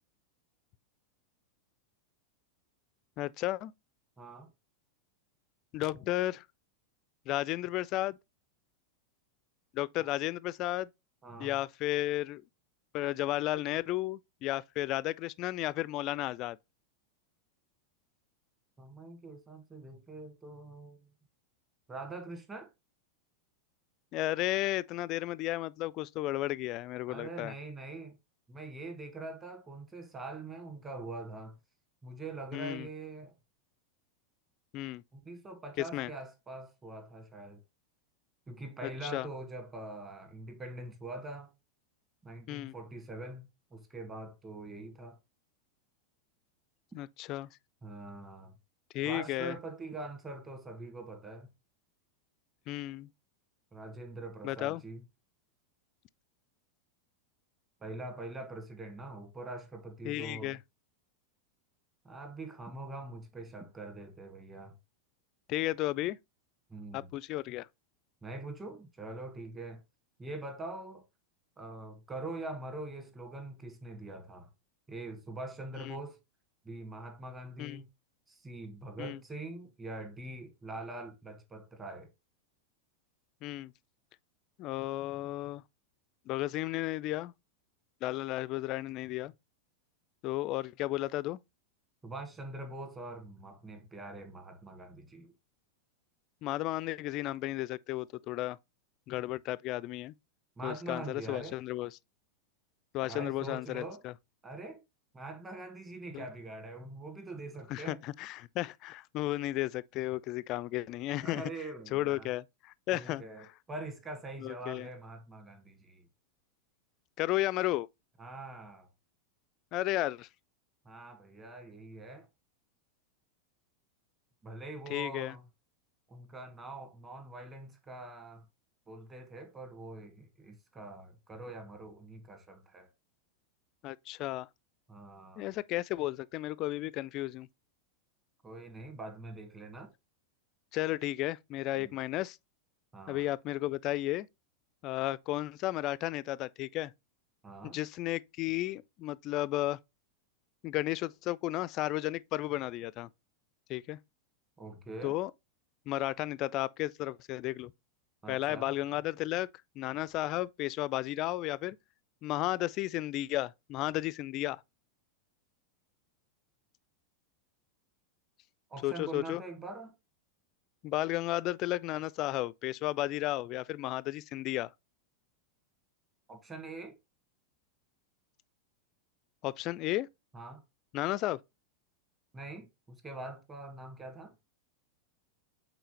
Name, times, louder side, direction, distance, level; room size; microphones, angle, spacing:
voice 1, 3.2-3.7 5.7-6.4 7.3-8.2 9.7-10.9 11.4-12.4 12.9-16.6 24.1-27.5 32.5-32.9 34.7-35.0 35.8-36.1 38.8-39.3 42.5-42.7 46.9-47.5 48.9-49.6 52.7-53.1 54.4-54.8 60.0-60.6 65.5-66.2 66.9-67.7 75.8-76.0 77.6-77.8 79.0-79.2 83.4-83.7 84.6-85.6 86.3-87.3 88.0-89.3 90.2-91.4 96.4-98.6 99.1-100.1 100.6-101.9 102.9-104.1 106.1-106.3 107.7-111.4 111.9-113.5 114.4-114.9 117.2-117.9 119.7-120.3 124.9-125.4 133.8-134.5 135.4-137.5 140.7-142.4 143.1-144.3 144.8-146.9 147.6-149.8 150.6-153.1 153.7-154.0 155.0-155.3 155.9-157.7 158.3-159.5 159.8-161.8 162.2-164.6 168.8-169.4 170.8-174.7 179.4-180.1 180.9-181.4, left 16 dB, 40° left, 0.3 m, -33 dB
voice 2, 4.2-4.5 5.9-6.0 11.2-11.5 18.8-21.0 21.9-22.7 27.1-28.2 28.5-31.6 32.0-33.3 35.1-37.6 38.5-41.5 42.2-45.2 47.8-48.5 49.0-51.5 53.7-55.0 57.8-60.6 62.1-64.7 66.7-67.1 68.2-69.8 70.2-71.0 71.6-74.5 74.9-76.2 76.7-77.9 78.3-82.1 92.0-95.3 100.6-101.6 103.1-104.0 104.4-104.8 105.1-108.0 111.2-112.3 112.9-116.1 118.2-118.9 120.9-122.3 124.4-125.4 126.1-128.4 128.9-132.9 134.9-135.5 138.4-139.9 141.8-141.9 142.9-143.3 147.4-147.8 154.6-155.2 158.2-158.7 168.7-169.9 176.3-177.0 180.3-180.6 182.3-184.3, right 2 dB, 15° right, 1.7 m, -44 dB
7.8 x 4.3 x 3.1 m
figure-of-eight pair, 90°, 0 cm